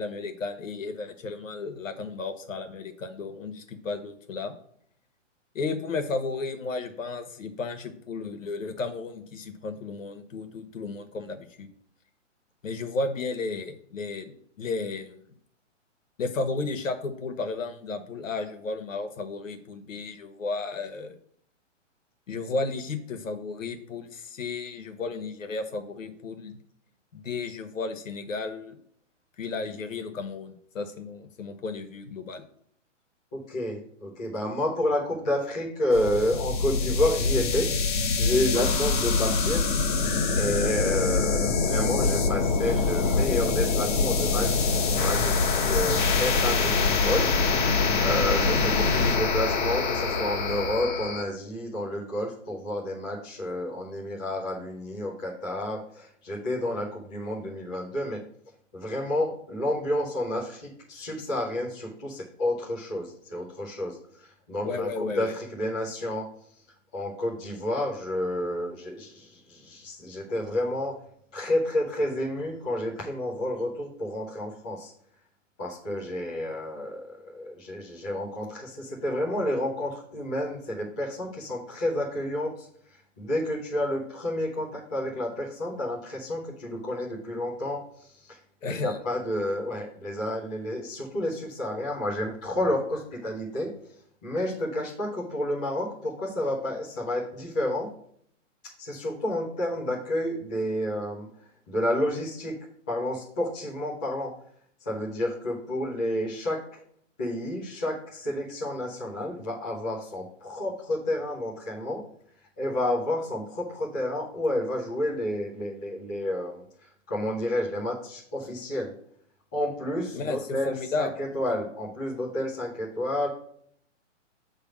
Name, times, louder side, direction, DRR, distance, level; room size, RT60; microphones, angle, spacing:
voice 1, 0.0-4.5 5.5-11.7 12.6-15.2 16.2-21.2 22.3-26.6 27.1-28.8 29.4-32.4 64.6-65.3 88.6-89.0 120.1-121.1, left 3 dB, 85° left, 7 dB, 1.4 m, -33 dB
voice 2, 33.3-37.7 38.2-39.7 40.4-47.3 48.0-58.2 58.7-66.2 66.9-70.9 71.3-74.9 75.6-82.7 83.2-88.4 88.7-93.7 94.2-97.9 98.8-101.3 101.7-102.5 102.9-104.3 104.8-106.6 107.2-112.0 112.6-116.6 117.1-118.9 119.5-123.3, left 1 dB, 5° left, -8 dB, 0.3 m, -30 dB
sound 1, 35.9-51.2, left 4 dB, 40° left, 1.1 m, -24 dB
7.2 x 3.4 x 6.2 m, 0.65 s
hypercardioid pair, 150°, 38 cm